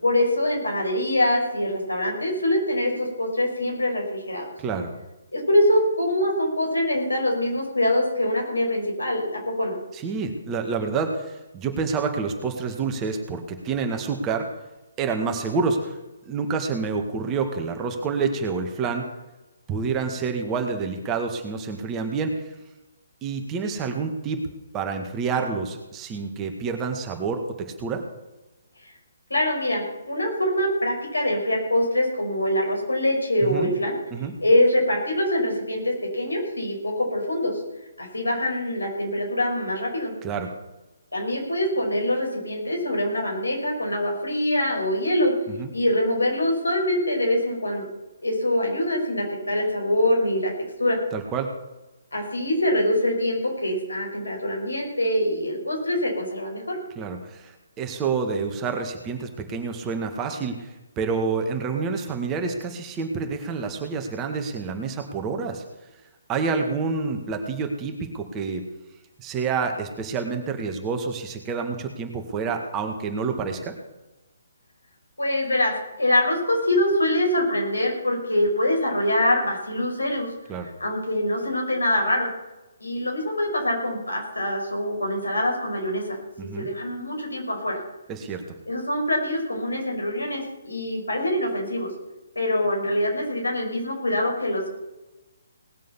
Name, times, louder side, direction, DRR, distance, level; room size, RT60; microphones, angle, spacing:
voice 1, 0.0-4.5 5.3-9.8 29.3-34.0 34.4-37.5 38.0-40.1 41.1-45.3 45.7-47.9 48.2-50.5 50.8-51.0 52.1-56.8 75.2-80.3 80.8-82.3 82.8-87.8 88.7-91.9 92.4-94.7, left 1 dB, 85° left, 0 dB, 5.7 m, -24 dB
voice 2, 4.6-4.9 9.9-14.5 15.0-16.0 16.3-19.1 19.7-22.5 23.2-24.4 24.7-28.0 33.4-33.7 34.1-34.4 40.2-40.5 45.6-45.7 51.1-51.5 57.0-65.6 66.3-68.7 69.2-73.7 80.5-80.7 86.4-86.7 88.1-88.6, right 5 dB, 20° right, 4 dB, 1.9 m, -28 dB
19.0 x 7.5 x 7.2 m, 1.0 s
figure-of-eight pair, 135°, 0 cm